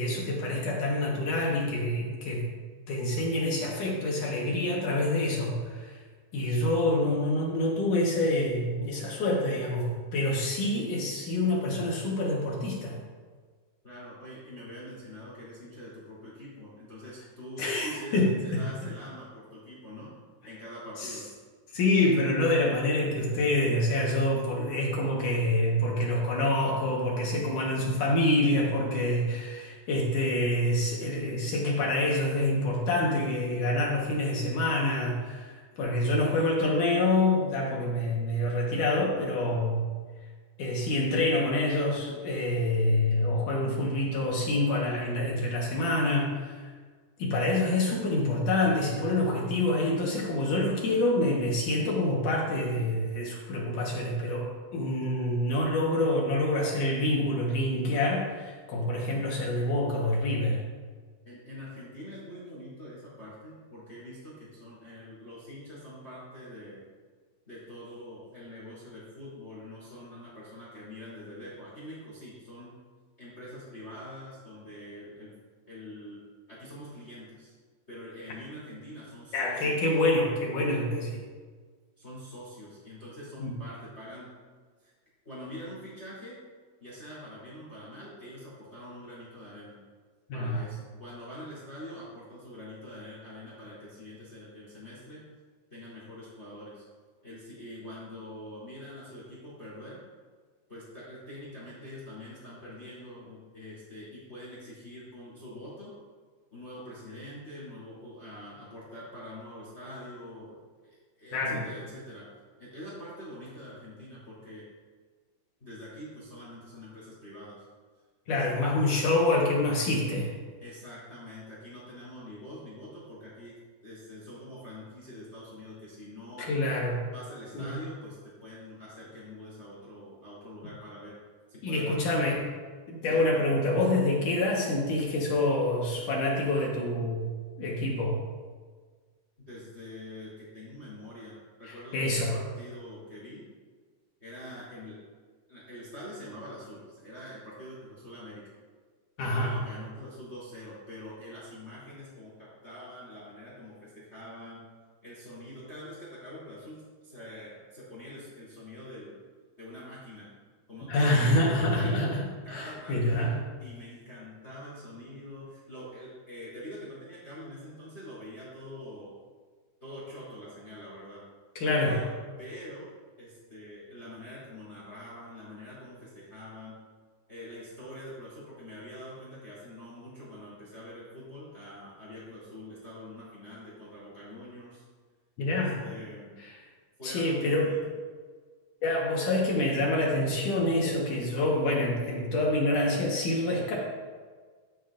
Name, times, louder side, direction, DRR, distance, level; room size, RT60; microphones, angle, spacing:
voice 1, 0.0-2.5 2.9-6.0 6.3-13.0 17.6-18.6 21.0-21.1 21.7-39.9 40.6-46.7 47.2-60.6 79.3-81.2 83.4-83.5 90.3-90.6 111.3-111.6 118.3-120.3 126.4-127.1 127.5-127.8 131.6-132.4 132.9-137.3 137.6-138.2 141.7-142.4 149.2-149.6 160.9-163.4 171.6-172.0 185.4-185.8 186.4-186.5 187.0-187.7 188.8-193.8, left 1 dB, 65° left, -2 dB, 2.2 m, -27 dB
voice 2, 13.8-20.1 20.4-21.3 61.2-66.9 67.5-72.8 73.2-75.3 75.7-76.2 76.5-77.5 77.9-79.8 82.0-84.3 84.8-84.9 85.2-86.4 86.8-89.8 90.3-95.2 95.7-96.8 97.2-100.0 100.7-105.9 106.5-110.6 110.8-112.3 112.6-114.6 115.6-117.6 118.3-118.4 120.6-123.5 123.8-126.5 127.1-131.2 131.5-132.2 133.0-133.2 139.5-143.4 144.2-145.0 145.5-148.4 149.3-154.6 155.0-159.2 159.6-160.3 160.7-161.9 162.4-163.3 163.6-169.2 169.8-171.2 171.8-172.9 173.2-176.8 177.3-184.8 185.5-186.3 187.0-187.8, left 1 dB, 15° left, -7 dB, 2.6 m, -45 dB
13.0 x 9.8 x 2.5 m, 1.5 s
omnidirectional pair, 5.2 m